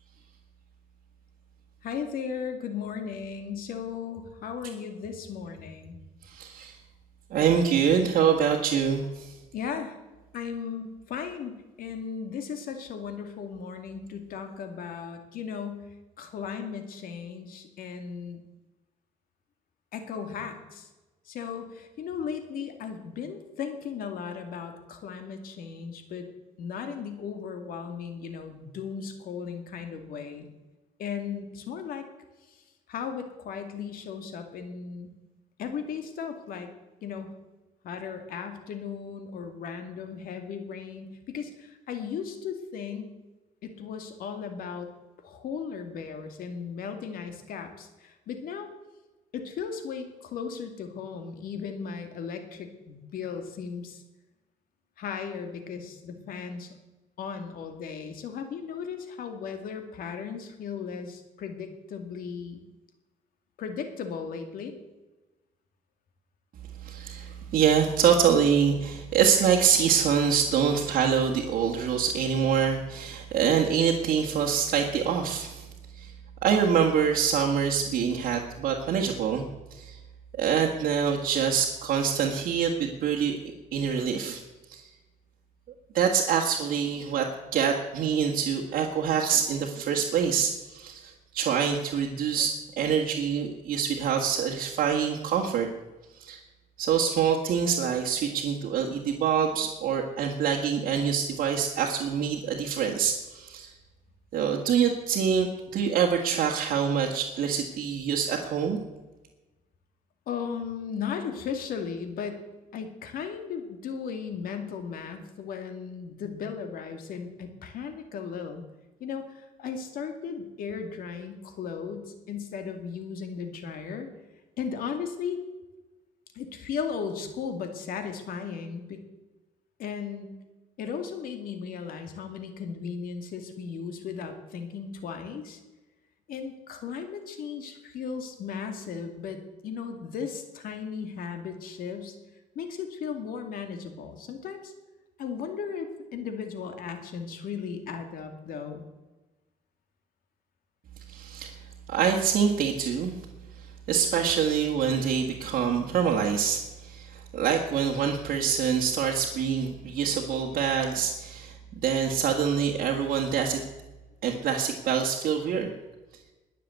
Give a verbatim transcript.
Hi there, good morning. So, how are you this morning? I'm good. How about you? Yeah, I'm fine. And this is such a wonderful morning to talk about, you know, climate change and eco hacks. So, you know, lately I've been thinking a lot about climate change, but not in the overwhelming, you know, doom scrolling kind of way. And it's more like how it quietly shows up in everyday stuff like, you know, hotter afternoon or random heavy rain. Because I used to think it was all about polar bears and melting ice caps. But now it feels way closer to home. Even my electric bill seems higher because the fan's on all day. So, have you noticed how weather patterns feel less predictably predictable lately? Yeah, totally. It's like seasons don't follow the old rules anymore, and anything feels slightly off. I remember summers being hot but manageable, and now just constant heat with barely any relief. That's actually what got me into eco hacks in the first place, trying to reduce energy use without satisfying comfort. So small things like switching to L E D bulbs or unplugging a unused device actually made a difference. So do you think, do you ever track how much electricity you use at home? Um, not officially, but I kind of do a mental math when the bill arrives and I panic a little. You know, I started air drying clothes instead of using the dryer. And honestly, it feel old school but satisfying. Be- And it also made me realize how many conveniences we use without thinking twice. And climate change feels massive, but you know, this tiny habit shifts makes it feel more manageable. Sometimes I wonder if individual actions really add up, though. I think they do, especially when they become normalized. Like when one person starts bringing reusable bags, then suddenly everyone does it and plastic bags feel weird.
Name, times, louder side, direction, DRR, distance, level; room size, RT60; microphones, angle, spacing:
voice 1, 1.8-6.0 9.5-10.0 10.3-15.9 16.2-18.4 19.9-20.9 21.3-26.3 26.6-30.5 31.0-32.1 32.5-32.6 32.9-35.1 35.6-36.7 37.0-37.3 37.8-43.1 43.6-44.9 45.2-48.7 49.3-54.0 55.0-56.8 57.2-62.6 63.6-64.7 110.3-112.4 112.7-118.6 119.0-124.1 124.6-125.4 126.3-129.0 129.8-130.3 130.8-135.6 136.3-142.1 142.6-144.7 145.2-148.9, left 6 dB, 80° left, 6 dB, 2.3 m, -36 dB
voice 2, 6.2-6.8 7.3-9.4 66.8-75.7 75.9-76.1 76.4-80.0 80.4-84.4 84.7-84.9 85.9-95.7 96.1-96.4 96.8-103.7 104.3-108.8 151.1-151.6 151.9-153.2 153.5-161.6 161.8-163.6 164.2-165.7, right 7 dB, 75° right, 0 dB, 1.8 m, -25 dB
20.5 x 6.9 x 8.1 m, 1.1 s
cardioid pair, 125°, 15 cm